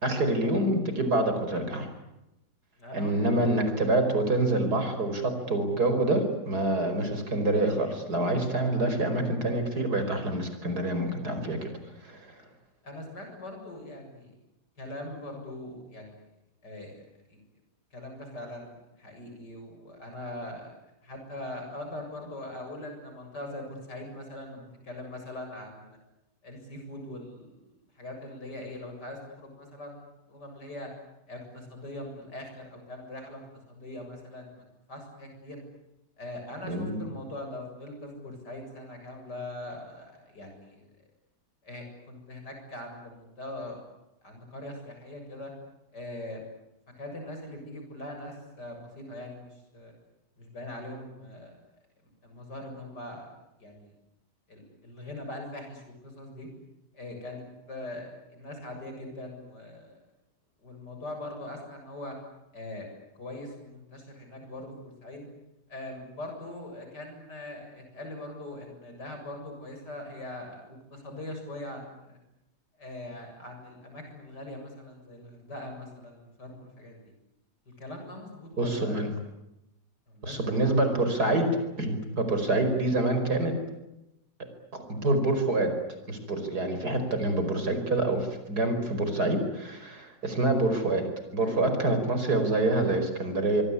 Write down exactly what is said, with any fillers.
اخر اليوم تجيب بعضك وترجع. انما انك تبات وتنزل بحر وشط والجو ده ما مش اسكندرية خالص. لو عايز تعمل ده في اماكن تانية كتير بقت احلى من اسكندرية ممكن تعمل فيها كده. انا سمعت برضو يعني كلام برضو يعني آه، الكلام ده فعلا حقيقي. وانا حتى اقدر برضو اقول ان منطقة زي بورسعيد مثلا لما بتتكلم مثلا عن السي فود والحاجات اللي هي ايه، لو انت عايز تخرج مثلا خروجه اللي هي اقتصادية من الاخر او تعمل رحلة اقتصادية مثلا ما تدفعش فيها كتير. آه، انا شفت الموضوع ده، فضلت في بورسعيد سنة كاملة يعني. آه، كنت هناك عند منطقة عند قرية سياحية كده. آه، فكانت الناس اللي بتيجي كلها ناس آه، بسيطة يعني، مش آه، مش باين عليهم آه، مظاهر إن هم يعني ال- الغنى بقى الفاحش والقصص دي. آه، كانت آه، الناس عادية جدا. و- والموضوع برضو أسمع إن هو آه، كويس ومنتشر هناك برضو في بورسعيد. آم، برضو كان آه، اتقال لي برضو إن دهب برضو كويسة، هي اقتصادية شوية عن آه، عن الأماكن الغالية مثلا زي الغردقة مثلا وشرم والحاجات دي. الكلام ده مظبوط بص ولا من ولا بص أنت بالنسبة شايف إيه؟ لبورسعيد، فبورسعيد دي زمان كانت بور بور فؤاد، مش بورس يعني في حتة جنب بورسعيد كده أو في جنب في بورسعيد اسمها بور فؤاد. بور فؤاد كانت مصيف زيها زي اسكندرية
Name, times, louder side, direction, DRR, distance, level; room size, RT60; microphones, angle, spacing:
voice 1, 0.0-1.9 2.9-11.7 12.0-12.4 36.6-37.0 78.6-79.1 80.2-83.5 84.7-85.7 86.1-91.1 91.3-93.6, right 2 dB, 70° right, 7 dB, 5.5 m, -26 dB
voice 2, 2.8-3.7 12.8-14.3 14.8-16.2 16.6-17.4 17.9-20.7 21.0-26.0 26.4-27.6 28.0-30.9 31.3-33.4 33.7-34.6 34.9-35.6 36.2-40.9 41.6-43.8 44.2-45.5 45.9-46.4 47.0-49.9 50.4-51.5 52.2-53.3 53.6-53.9 54.5-56.5 56.9-60.0 60.6-62.2 62.5-62.9 63.2-65.3 65.7-72.2 72.8-77.0 77.7-79.0 80.1-80.5 81.0-81.1 91.4-91.8, left 1 dB, 90° left, 4 dB, 8.1 m, -41 dB
26.5 x 22.5 x 9.9 m, 0.92 s
omnidirectional pair, 1.8 m